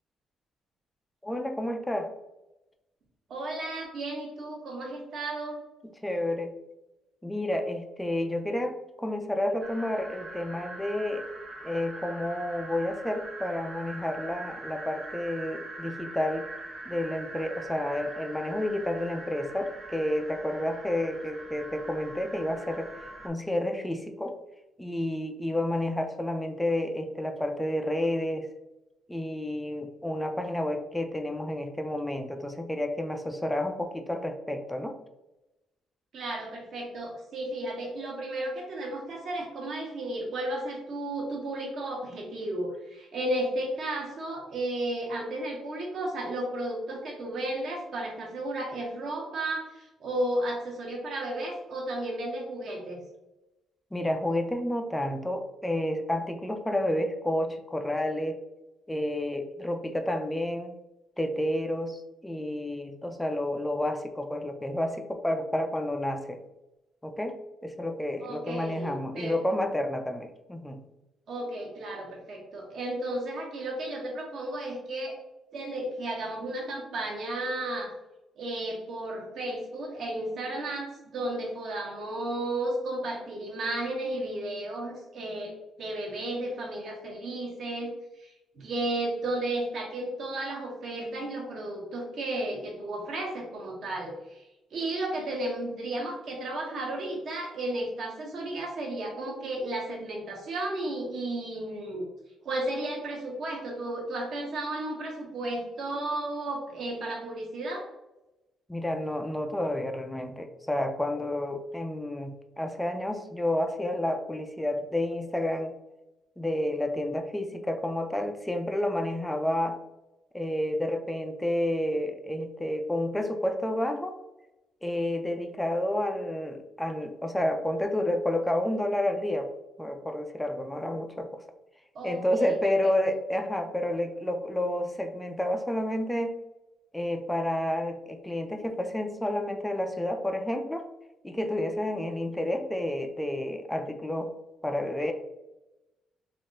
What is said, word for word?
Hola, ¿cómo estás? Hola, bien, ¿y tú cómo has estado? Chévere. Mira, este, yo quería comenzar a retomar el tema de eh, cómo voy a hacer para manejar la, la parte digital de la empresa, o sea, el, el manejo digital de la empresa, que te acuerdas que, que- que te comenté que iba a hacer un cierre físico y iba a manejar solamente este, la parte de redes y una página web que tenemos en este momento. Entonces quería que me asesoraras un poquito al respecto, ¿no? Claro, perfecto. Sí, fíjate, lo primero que tenemos que hacer es cómo definir cuál va a ser tu, tu público objetivo. En este caso, eh, antes del público, o sea, los productos que tú vendes, para estar segura, ¿es ropa o accesorios para bebés o también vendes juguetes? Mira, juguetes no tanto, eh, artículos para bebés, coches, corrales, eh, ropita también, teteros y, o sea, lo, lo básico, pues lo que es básico para, para cuando nace, ¿ok? Eso es lo que, lo Ok, que manejamos. Y ropa materna también. Ujú. Ok, claro, perfecto. Entonces aquí lo que yo te propongo es que, ten- que hagamos una campaña eh, por Facebook e Instagram Ads donde podamos compartir imágenes y videos eh, de bebés, de familias felices, que donde destaquen todas las ofertas y los productos que, que tú ofreces como tal. Y lo que tendríamos que trabajar ahorita en esta asesoría sería como que la segmentación y, y, mm, cuál sería el presupuesto. ¿Tú, tú has pensado en un presupuesto eh, para publicidad? Mira, no, no todavía realmente. O sea, cuando em, hace años yo hacía la publicidad de Instagram de la tienda física como tal, siempre lo manejaba eh, de repente este, con un presupuesto bajo eh, dedicado al, al, o sea, ponte tú, le colocaba un dólar al día, por, por decir algo, no era mucha cosa. Ok, Entonces, pero, perfecto. eh, ajá, pero le- lo, lo segmentaba solamente eh, para eh, clientes que fuesen solamente de la ciudad, por ejemplo, y que tuviesen el interés de, de artículos para bebé.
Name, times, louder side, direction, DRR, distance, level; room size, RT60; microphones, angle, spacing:
voice 1, 1.2-2.1 6.0-6.5 7.2-11.2 11.6-16.5 16.9-22.9 23.2-24.3 24.8-28.5 29.1-35.0 53.9-58.4 58.9-60.8 61.2-66.4 67.0-70.8 108.7-115.8 116.4-119.8 120.3-124.1 124.8-129.5 129.8-131.4 132.0-136.4 136.9-140.9 141.2-144.3 144.6-145.1, left 1 dB, 5° left, 5 dB, 0.3 m, -30 dB
voice 2, 3.3-5.6 36.1-53.0 68.2-69.4 71.3-75.2 75.5-77.9 78.4-85.5 85.8-94.5 94.7-102.1 102.4-107.8 131.9-132.6 132.8-132.9, right 1 dB, 55° right, -1 dB, 1.2 m, -33 dB
sound 1, 9.6-23.3, right 2 dB, 35° right, 0.8 m, -42 dB
3.5 x 2.4 x 3.8 m, 0.96 s
cardioid pair, 150°, 0 cm